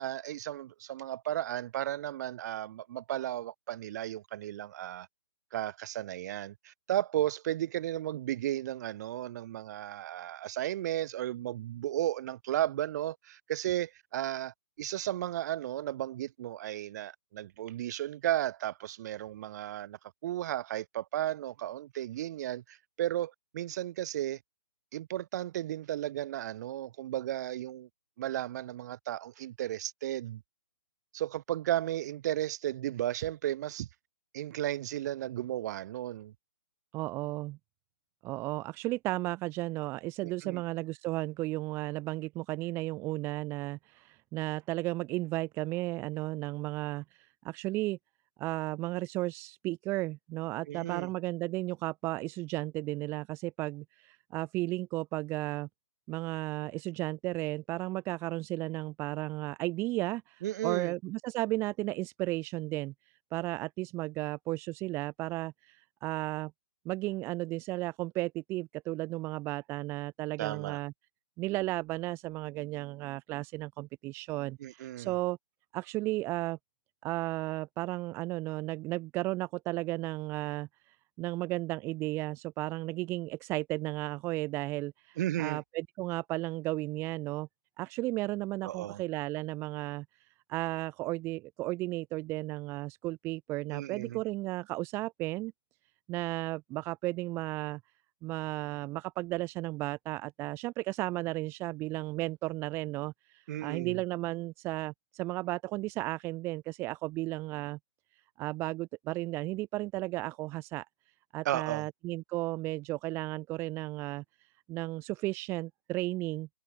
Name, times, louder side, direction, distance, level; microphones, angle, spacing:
voice 1, 0.0-5.1 5.5-24.4 24.9-27.9 28.2-30.4 31.1-33.9 34.3-36.3 40.2-40.6 50.7-51.1 60.4-60.9 70.4-70.8 74.6-75.1 85.2-85.6 88.6-89.0 93.7-94.2 103.5-104.0 111.5-111.9, right 13 dB, 40° right, 1.8 m, -34 dB
voice 2, 36.9-37.6 38.2-48.0 48.4-55.7 56.1-62.9 63.3-66.5 66.8-70.9 71.4-75.4 75.7-76.6 77.0-87.5 87.8-90.1 90.5-95.5 96.1-97.8 98.2-107.8 108.4-110.9 111.3-114.2 114.7-116.5, right 19 dB, 20° right, 0.6 m, -34 dB
hypercardioid pair, 145°, 14 cm